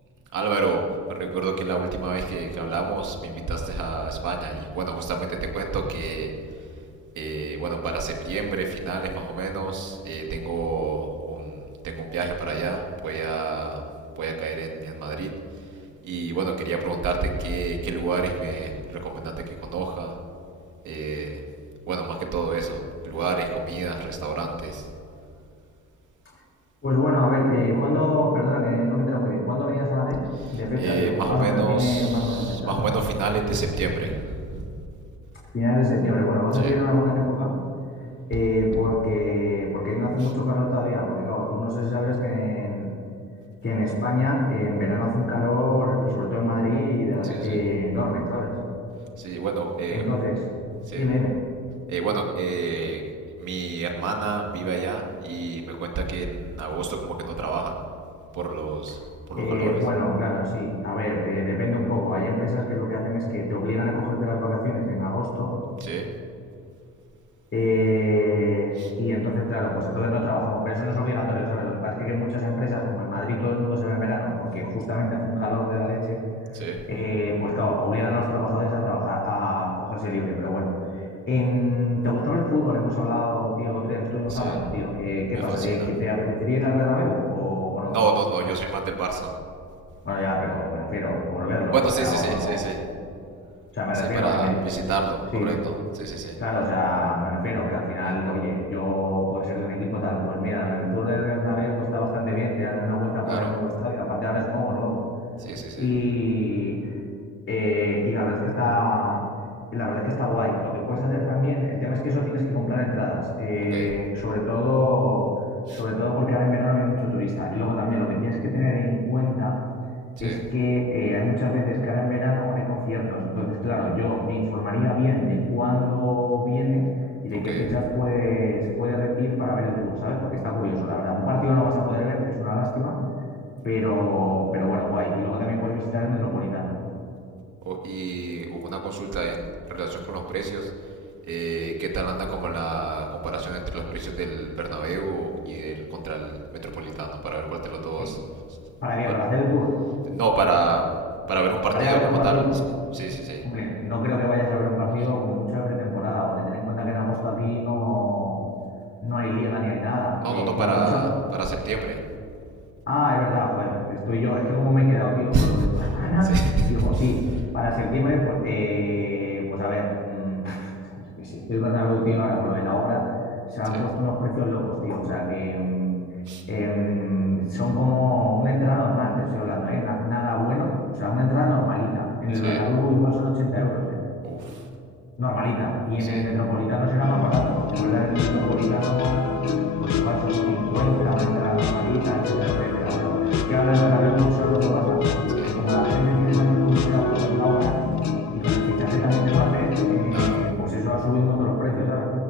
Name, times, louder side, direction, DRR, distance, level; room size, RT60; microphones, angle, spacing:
voice 1, 0.3-0.8 1.1-6.3 7.2-13.8 14.2-15.3 16.0-20.1 20.8-21.4 21.9-22.8 23.0-24.9 30.5-34.6 36.5-36.7 40.2-40.3 47.2-47.6 49.2-50.0 50.9-51.0 51.9-53.0 53.4-57.7 58.3-59.0 59.3-59.8 65.8-66.1 68.8-68.9 76.5-76.8 84.3-84.6 85.5-85.9 87.9-89.3 91.7-92.8 93.9-96.4 103.3-103.5 105.4-105.9 113.7-113.9 115.7-115.8 120.2-120.4 127.3-127.6 137.7-140.7 141.3-148.2 149.1-149.2 150.1-150.8 151.3-152.4 152.9-153.4 160.2-162.0 165.3-165.9 166.3-166.6 167.0-167.1 173.7-173.8 176.3-176.4 182.4-182.6 184.2-184.7 186.0-186.2 195.4-195.5 200.1-200.4, right 4 dB, 80° right, 1 dB, 2.3 m, -28 dB
voice 2, 26.8-30.2 30.5-32.7 35.5-37.6 38.3-42.9 43.6-48.5 49.9-50.4 51.0-51.4 59.4-65.5 67.5-76.2 76.5-88.0 90.0-92.5 93.7-94.6 95.3-95.5 96.4-105.0 105.8-106.8 107.5-109.2 109.7-115.3 115.7-119.6 120.2-126.9 127.2-133.0 133.6-136.7 148.0-148.1 148.8-149.8 151.7-152.5 153.4-158.4 159.0-161.0 162.9-166.3 166.7-167.2 167.5-176.0 176.5-184.0 185.2-189.3 189.8-195.0 195.4-197.8 198.3-202.0, left 1 dB, 40° left, -4 dB, 3.7 m, -24 dB
sound 1, 187.0-200.5, left 6 dB, 70° left, 0.9 m, -25 dB
19.5 x 17.5 x 2.8 m, 2.5 s
cardioid pair, 90°, 30 cm